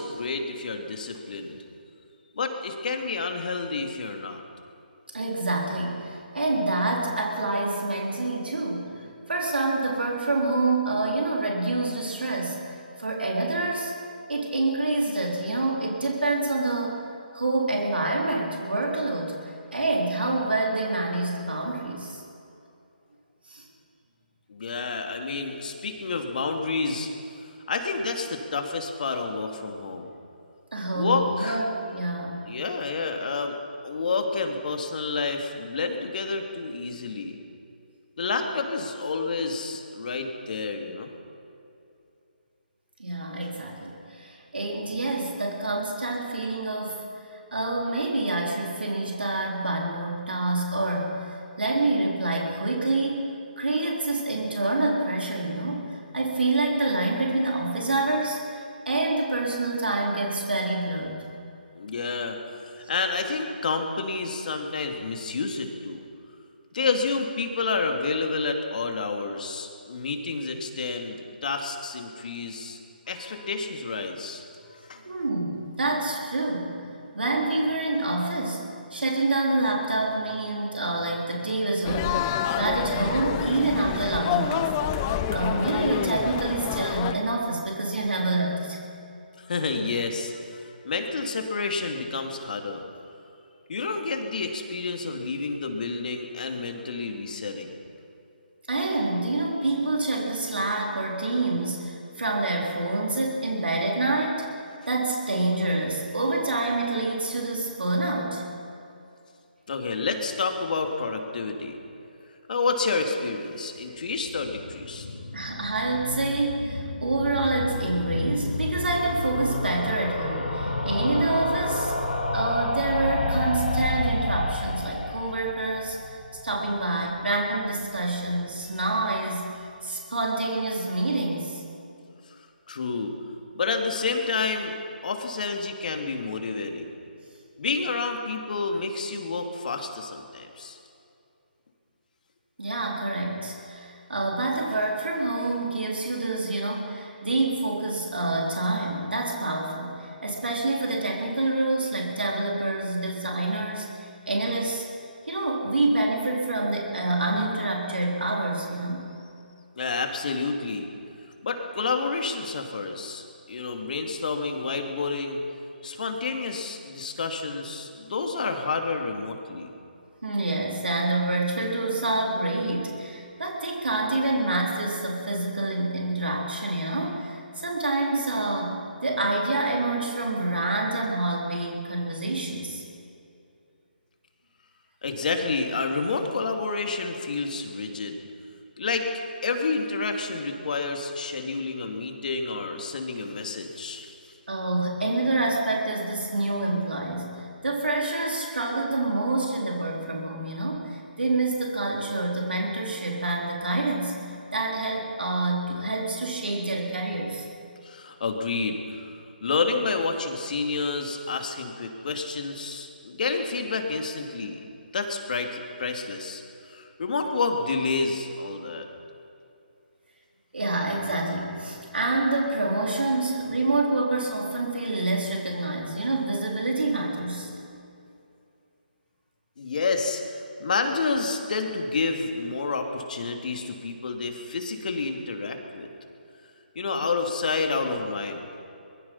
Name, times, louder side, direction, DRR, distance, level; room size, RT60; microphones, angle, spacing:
voice 1, 0.0-1.6 2.3-4.4 24.5-27.1 27.7-30.1 30.9-31.6 32.5-33.6 33.8-37.4 38.2-41.1 61.7-66.0 66.7-72.8 73.1-74.4 74.7-75.0 89.4-92.9 93.7-97.7 109.7-111.8 112.5-115.1 132.3-132.4 132.7-133.1 133.5-134.7 135.0-136.9 137.6-140.8 159.8-160.9 161.4-165.4 165.8-169.7 185.0-188.2 188.8-189.1 189.4-194.1 207.8-214.6 214.9-218.9 229.6-235.9 236.7-238.5, left 4 dB, 55° left, 4 dB, 2.9 m, -29 dB
voice 2, 5.1-13.9 14.3-17.0 17.3-22.2 23.5-23.6 30.7-32.5 43.0-47.0 47.5-51.3 51.6-61.2 75.0-76.8 77.1-82.2 82.6-84.7 85.3-88.8 98.7-104.5 104.9-108.4 115.3-121.9 122.3-131.6 142.6-153.9 154.3-154.9 155.3-159.0 170.2-182.8 185.0-185.1 194.5-204.2 204.5-207.4 220.5-227.5 236.9-237.0, right 2 dB, 80° right, -1 dB, 4.4 m, -27 dB
sound 1, 81.8-87.1, left 10 dB, 20° left, 0.8 m, -28 dB
sound 2, 114.2-127.2 127.5-127.6 127.8-127.9 128.1-128.2, left 2 dB, 80° left, 4.1 m, -30 dB
24.0 x 22.0 x 5.7 m, 2.6 s
figure-of-eight pair, 155°, 5 cm